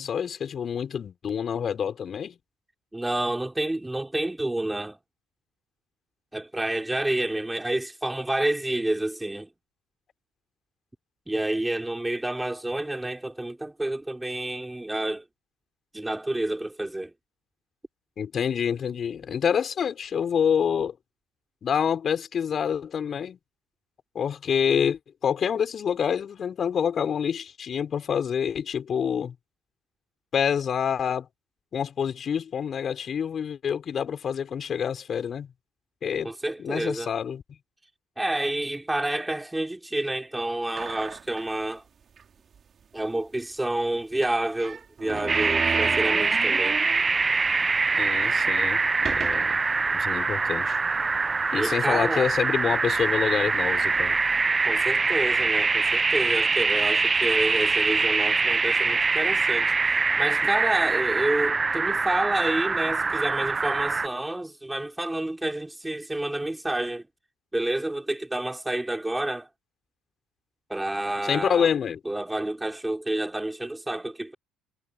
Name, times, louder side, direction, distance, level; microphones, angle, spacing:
voice 1, 0.0-2.4 18.2-20.9 21.6-23.4 24.1-29.3 30.3-31.3 31.7-35.5 36.0-36.3 36.6-37.4 48.0-48.8 49.1-49.6 49.9-50.8 51.5-54.2 71.2-72.0, left 7 dB, 45° left, 6.3 m, -27 dB
voice 2, 2.9-5.0 6.3-9.5 11.3-15.2 15.9-17.1 36.2-37.1 38.2-41.8 42.9-46.8 51.6-52.3 54.6-67.1 67.5-69.5 70.7-71.7 72.0-74.3, right 1 dB, 10° right, 5.1 m, -29 dB
sound 1, 40.7-41.6 42.2-42.3 42.5-42.6 44.2-47.1 47.5-47.6 47.8-49.7 50.3-50.4 51.3-51.6 52.4-52.5 52.9-54.4, right 7 dB, 45° right, 4.1 m, -36 dB
sound 2, 45.3-64.1, right 4 dB, 25° right, 0.9 m, -24 dB
hypercardioid pair, 70°, 0 cm